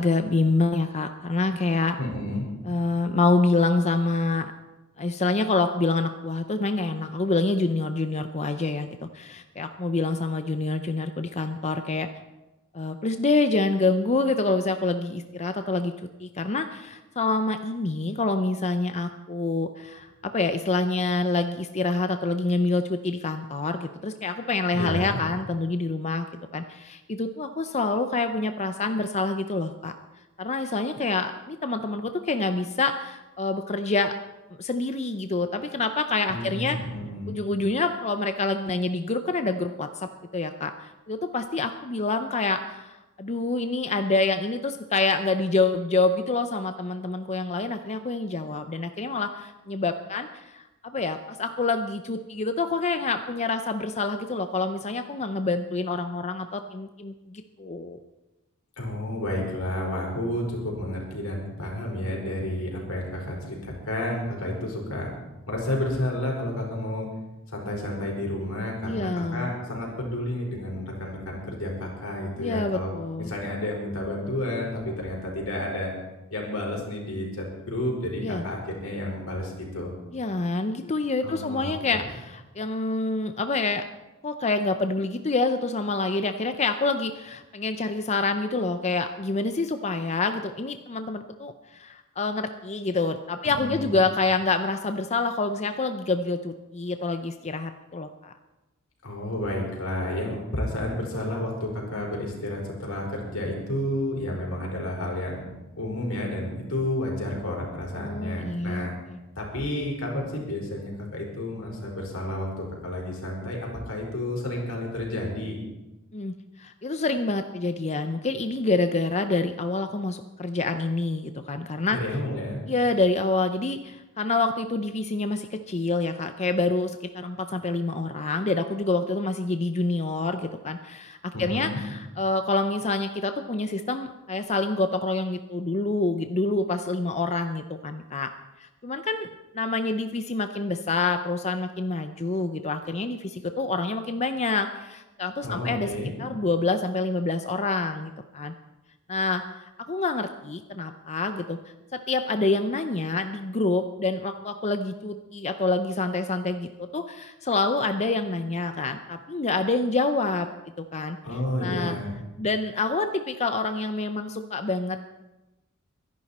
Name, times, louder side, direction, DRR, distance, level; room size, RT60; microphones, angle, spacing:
voice 1, 0.0-2.0 2.6-4.5 5.0-8.9 9.1-12.1 12.7-15.9 16.2-26.3 26.5-29.9 30.4-34.1 34.6-36.8 37.3-39.9 40.3-58.0 68.9-69.5 72.4-73.3 78.2-78.4 80.1-83.8 84.2-98.3 108.0-109.2 116.1-122.0 122.7-138.3 138.6-139.3 139.5-145.9 146.2-148.5 149.1-151.6 151.9-160.5 160.8-161.2 161.6-162.0 162.4-165.1, left 3 dB, 35° left, 8 dB, 0.6 m, -27 dB
voice 2, 2.0-2.5 24.7-25.2 36.3-37.3 58.8-65.1 65.5-67.1 67.5-72.9 73.3-75.9 76.3-79.9 81.2-82.0 93.5-94.0 99.0-105.5 105.8-108.9 109.4-115.6 121.9-122.6 131.3-131.8 145.4-146.2 161.2-162.2, left 1 dB, 85° left, -1 dB, 4.7 m, -31 dB
23.5 x 11.0 x 4.3 m, 1.0 s
head